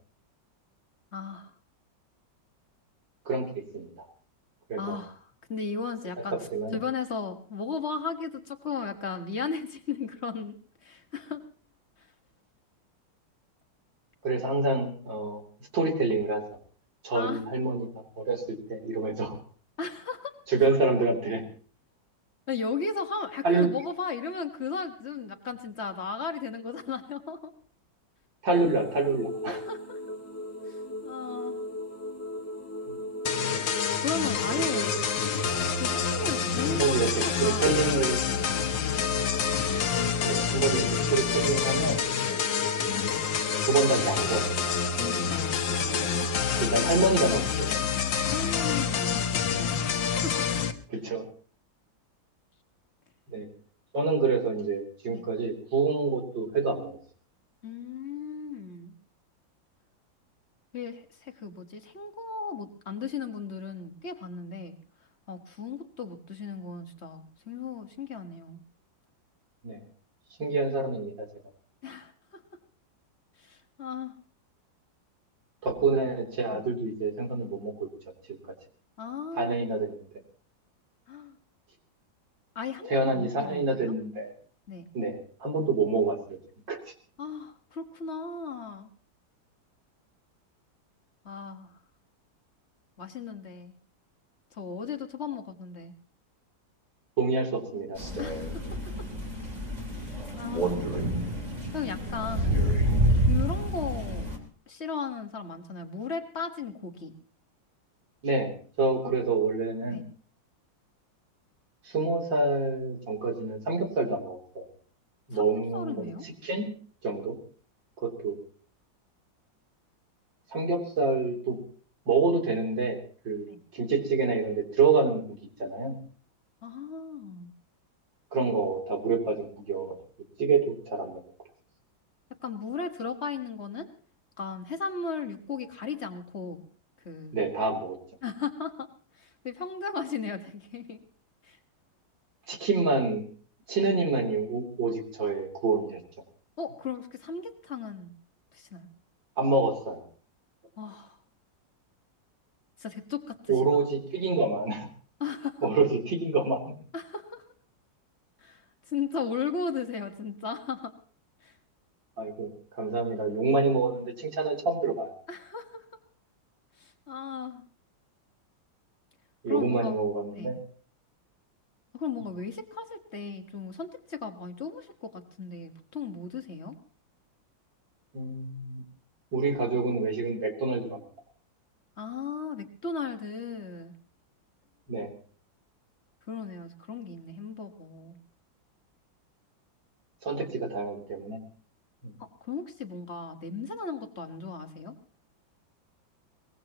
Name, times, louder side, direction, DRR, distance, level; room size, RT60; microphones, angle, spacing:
voice 1, 1.1-1.5 4.8-5.2 5.5-6.4 6.7-10.5 10.8-11.4 17.1-17.4 19.8-20.3 22.5-27.5 29.5-30.0 30.7-30.8 31.0-31.6 34.0-34.9 35.7-37.7 38.3-38.5 42.2-42.4 45.0-45.6 48.3-50.5 55.1-55.2 57.6-58.9 60.7-64.8 65.3-68.6 71.8-72.1 73.4-74.1 76.5-76.6 79.0-79.5 81.1-81.4 82.5-83.9 84.7-84.8 87.2-88.9 91.2-91.7 93.0-93.7 94.5-95.9 98.2-98.6 100.0-100.7 101.7-107.1 109.0-109.2 109.9-110.0 115.3-116.2 123.5-123.6 126.6-127.5 132.4-133.9 134.4-136.6 137.0-137.4 138.2-138.9 139.2-141.0 141.5-141.6 146.6-148.2 148.5-148.9 150.8-151.2 152.8-153.6 155.2-155.7 156.9-157.4 158.4-158.6 158.9-160.9 161.4-161.5 165.3-165.8 166.8-167.6 169.5-170.0 170.4-170.5 171.9-175.1 175.4-176.8 182.0-183.9 186.3-188.2 192.2-194.9, left 5 dB, 35° left, 7 dB, 1.7 m, -36 dB
voice 2, 3.3-4.1 4.7-5.0 6.3-6.8 14.2-15.4 15.7-16.4 17.0-19.4 20.5-21.4 23.4-23.7 28.4-29.6 32.9-33.0 34.5-35.1 36.7-38.2 40.2-42.0 42.9-43.1 43.6-44.5 45.6-45.8 46.6-47.8 50.9-51.3 53.3-53.5 53.9-57.0 69.6-69.8 70.4-71.3 75.6-77.9 78.3-78.4 79.3-80.0 82.9-84.3 84.9-86.4 86.7-86.8 97.2-98.0 108.2-110.0 111.8-114.6 115.3-116.7 117.0-117.4 118.0-118.4 120.5-121.6 122.1-123.0 123.3-123.5 123.7-125.2 125.6-126.0 128.3-130.0 130.4-131.2 137.3-138.0 142.5-143.2 143.7-146.0 149.4-150.0 153.5-154.9 155.6-156.7 162.2-165.1 169.4-170.6 178.1-178.8 179.3-181.0 184.9-185.1 190.2-191.4 192.0-192.1, right 3 dB, 70° right, 2 dB, 3.9 m, -27 dB
sound 1, 28.5-47.7, left 1 dB, 10° left, 1.7 m, -37 dB
sound 2, 33.2-50.7, left 7 dB, 75° left, 1.8 m, -28 dB
Crow, 98.0-104.4, right 1 dB, 20° right, 3.1 m, -28 dB
23.0 x 20.0 x 3.0 m, 0.42 s
omnidirectional pair, 2.1 m